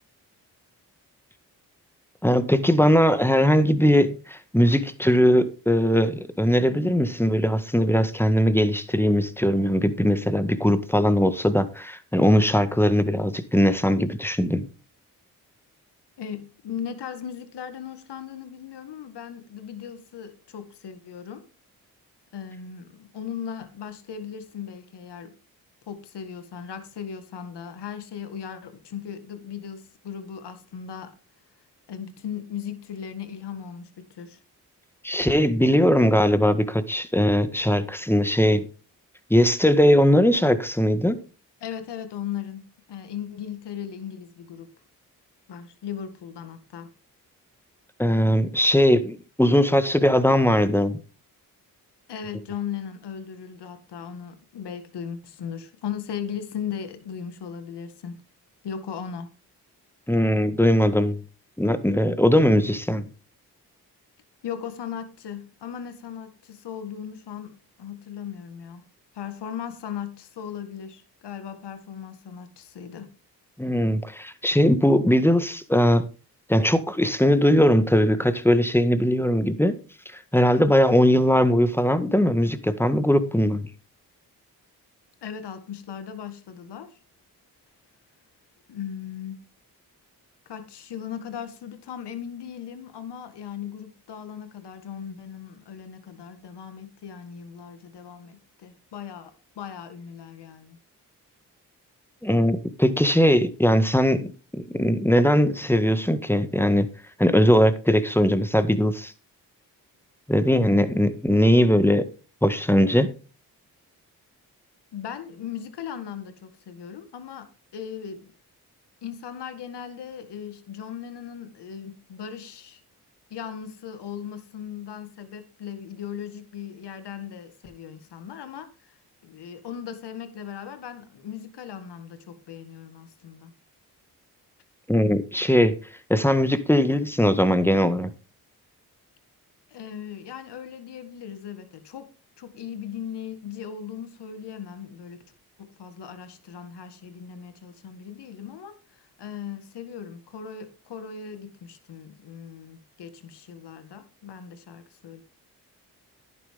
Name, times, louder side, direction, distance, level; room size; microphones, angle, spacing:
voice 1, 2.2-14.7 35.0-38.6 39.3-41.2 48.0-51.0 60.1-61.2 61.6-63.0 73.6-76.0 76.5-79.8 80.1-83.7 102.2-104.3 104.6-106.9 107.2-109.1 110.3-112.1 112.4-113.1 134.9-135.7 136.1-138.1, equal, 5° left, 1.7 m, -20 dB
voice 2, 16.2-21.4 22.3-25.4 25.9-31.1 31.9-34.4 41.6-42.6 42.9-44.7 45.5-46.9 52.1-58.2 58.6-59.3 64.4-68.8 69.1-73.1 85.2-87.0 88.7-89.4 90.5-100.8 114.9-118.3 119.0-122.8 123.3-128.7 129.2-133.5 139.7-142.1 142.4-145.2 145.6-148.7 149.2-155.2, left 8 dB, 80° left, 1.8 m, -37 dB
11.0 x 9.7 x 3.6 m
supercardioid pair, 45°, 40 cm